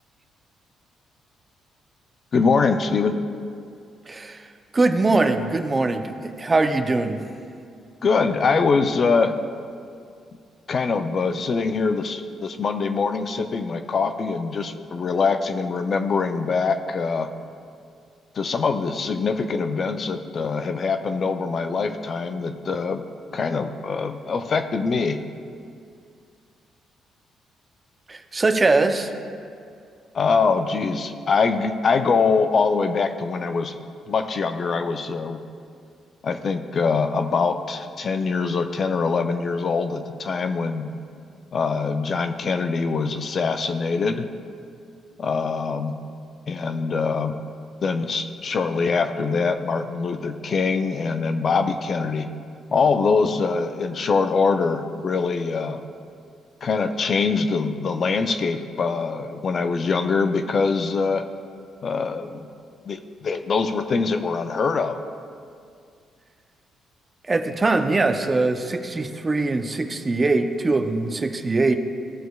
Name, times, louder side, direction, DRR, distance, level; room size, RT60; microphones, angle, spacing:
voice 1, 2.3-3.2 8.0-9.4 10.7-17.3 18.3-23.0 23.3-25.2 30.1-33.7 34.1-35.4 36.2-40.9 41.5-44.3 45.2-46.0 46.5-47.4 47.8-52.3 52.7-55.8 56.6-61.2 61.8-62.5 62.9-65.0, left 4 dB, 50° left, 7 dB, 0.5 m, -23 dB
voice 2, 4.1-7.2 28.1-29.1 67.3-71.8, right 3 dB, 25° right, 7 dB, 0.6 m, -22 dB
15.0 x 6.1 x 2.3 m, 2.3 s
cardioid pair, 90°, 0 cm